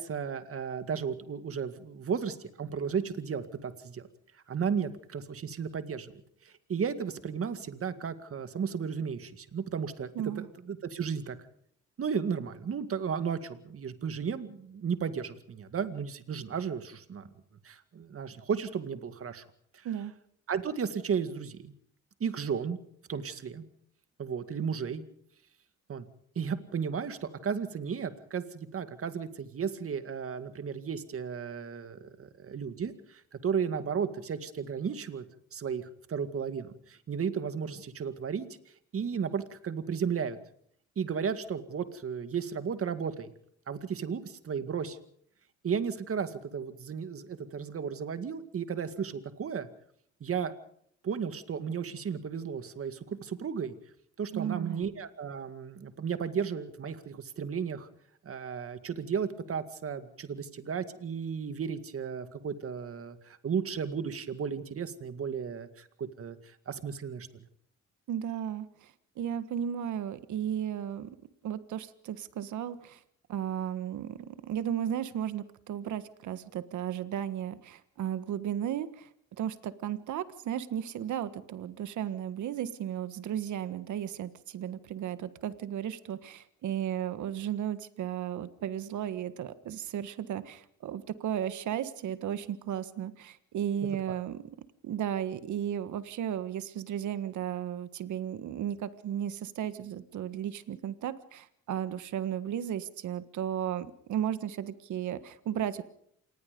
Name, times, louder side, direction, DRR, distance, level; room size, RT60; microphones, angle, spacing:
voice 1, 0.0-4.1 4.5-10.1 10.7-11.4 12.0-17.3 17.6-19.4 19.7-19.9 20.5-21.7 22.2-22.8 23.1-23.6 24.2-25.0 25.9-26.1 26.4-35.2 35.5-38.5 38.9-40.4 41.0-43.3 43.7-45.0 45.6-49.7 50.2-50.5 51.0-53.7 54.2-57.9 58.2-67.3, right 6 dB, 50° right, 10 dB, 2.1 m, -34 dB
voice 2, 10.1-10.5 19.8-20.1 54.3-54.8 68.1-71.1 71.4-73.0 73.3-79.1 79.4-94.4 94.8-105.8, right 10 dB, 75° right, 12 dB, 1.5 m, -34 dB
27.0 x 20.0 x 5.3 m, 0.67 s
cardioid pair, 90°, 30 cm